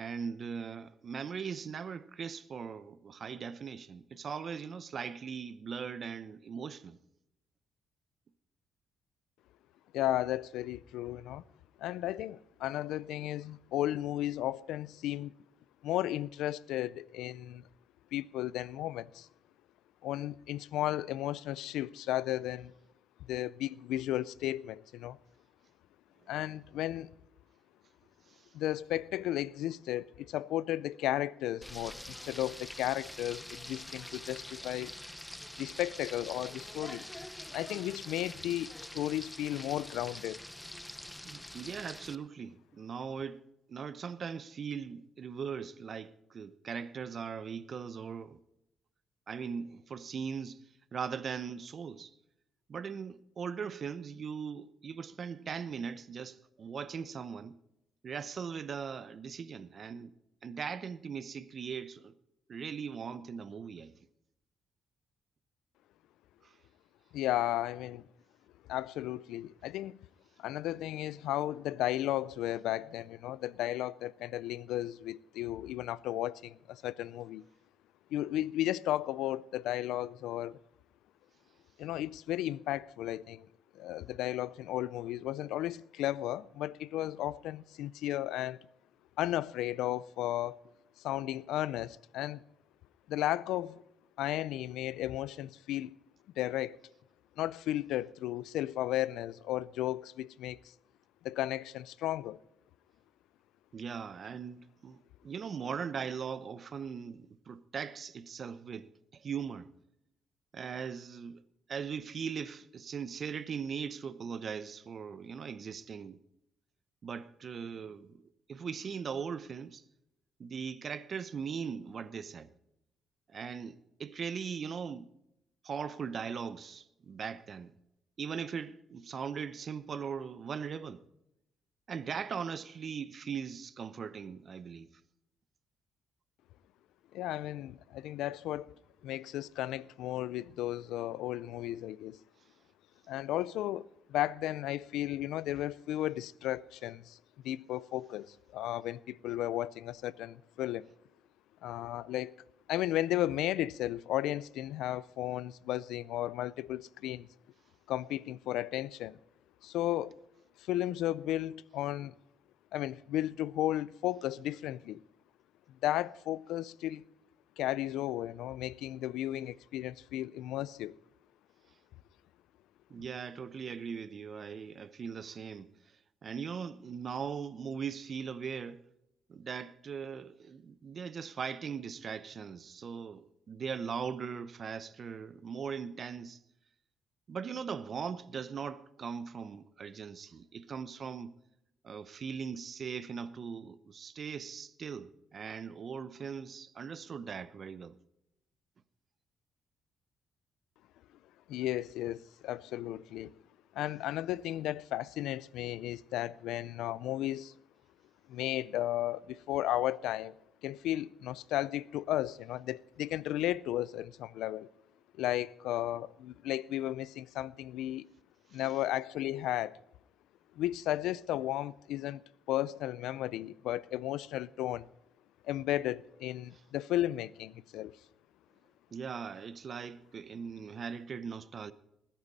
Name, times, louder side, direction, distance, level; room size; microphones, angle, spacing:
voice 1, 0.0-7.0 26.2-26.3 28.3-28.5 41.2-43.4 43.7-48.4 49.3-50.6 50.9-52.1 52.7-57.6 58.0-60.1 60.4-62.1 62.5-63.9 66.4-66.5 103.7-109.7 110.5-111.4 111.7-116.2 117.0-119.8 120.4-122.5 123.3-125.1 125.6-127.7 128.2-131.0 131.9-134.9 172.9-175.7 176.2-178.8 179.3-186.4 187.3-191.4 191.8-198.0 218.5-218.6 228.9-231.7, right 6 dB, 50° right, 0.8 m, -40 dB
voice 2, 9.9-11.4 11.8-15.3 15.8-17.6 18.1-19.3 20.0-22.7 23.3-25.2 26.3-27.1 28.5-34.9 35.6-37.1 37.5-40.4 67.1-68.1 68.7-70.0 70.4-77.4 78.1-80.6 81.8-83.5 83.7-88.6 89.2-90.6 91.0-92.4 93.1-93.8 94.2-95.9 96.4-96.8 97.4-100.6 101.2-102.4 137.1-138.7 139.0-142.2 143.1-147.2 147.4-150.9 151.6-152.3 152.7-157.3 157.9-159.2 159.6-160.2 160.6-162.1 162.7-165.0 165.8-167.0 167.6-171.0 201.5-203.4 203.7-207.5 208.3-210.3 210.6-214.7 215.2-218.1 218.5-219.8 220.6-222.2 222.5-224.9 225.4-228.0, left 14 dB, 90° left, 0.4 m, -34 dB
Frying (food), 31.6-42.2, left 1 dB, 10° left, 0.7 m, -45 dB
19.5 x 10.0 x 4.1 m
cardioid pair, 90°, 0 cm